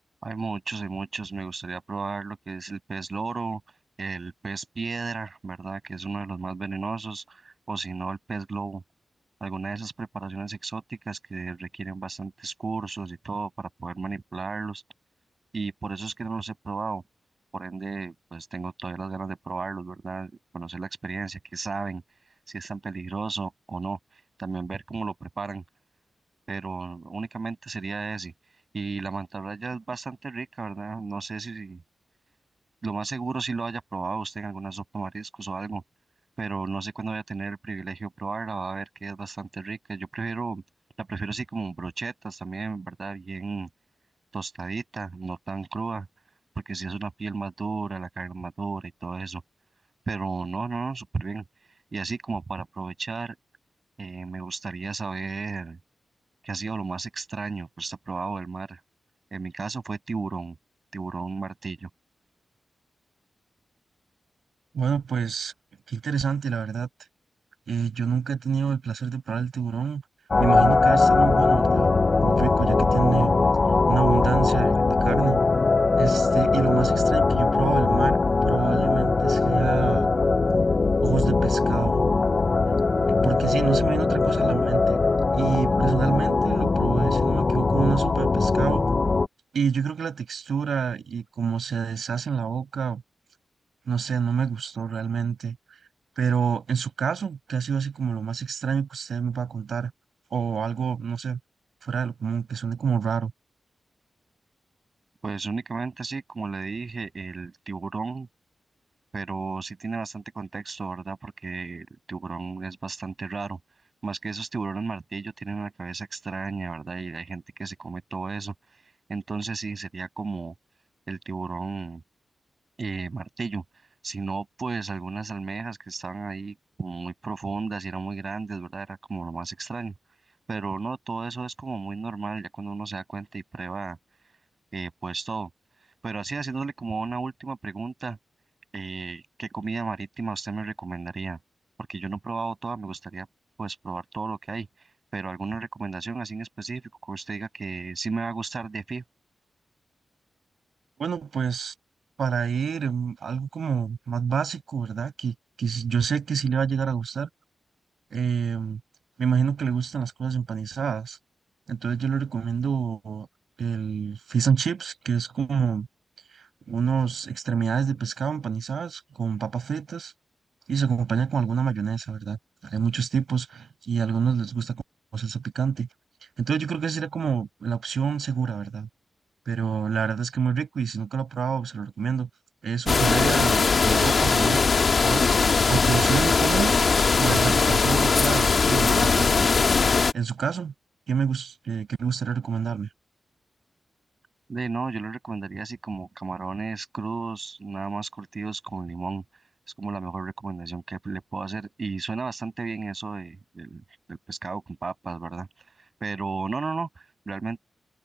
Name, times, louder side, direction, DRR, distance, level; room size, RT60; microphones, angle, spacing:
voice 1, 0.2-3.6 4.0-8.8 9.4-14.8 15.5-17.0 17.5-22.0 22.5-24.0 24.4-25.6 26.5-28.3 28.7-31.8 32.8-35.8 36.4-40.6 41.0-43.7 44.3-46.1 46.6-49.4 50.1-51.4 51.9-53.4 54.0-55.8 56.4-58.8 59.3-60.6 60.9-61.9 105.2-108.3 109.1-113.6 114.0-118.5 119.1-120.5 121.1-122.0 122.8-123.6 124.0-129.9 130.5-134.0 134.7-135.5 136.0-138.2 138.7-141.4 141.9-143.3 143.6-144.7 145.1-149.0 194.5-199.2 199.8-203.8 204.1-207.6, right 4 dB, 45° right, 6.8 m, -33 dB
voice 2, 64.7-65.5 65.9-66.9 67.7-70.0 70.4-71.9 72.2-73.3 73.9-75.4 76.0-80.1 81.0-82.0 83.2-85.0 85.3-88.8 89.5-93.0 93.9-95.6 96.2-99.9 100.3-101.4 101.8-103.3 151.0-151.7 152.2-157.3 158.1-158.8 159.2-161.2 161.7-163.3 163.6-165.9 166.3-170.1 170.7-172.4 172.6-174.8 175.1-175.9 176.2-178.9 179.5-182.3 182.6-184.6 185.0-186.7 187.2-189.5 190.1-190.7 191.1-192.9, right 6 dB, 85° right, 7.0 m, -27 dB
sound 1, 70.3-89.3, left 3 dB, 40° left, 0.5 m, -21 dB
sound 2, 182.9-190.1, left 4 dB, 55° left, 1.5 m, -20 dB
open air
wide cardioid pair, 115°, 0 cm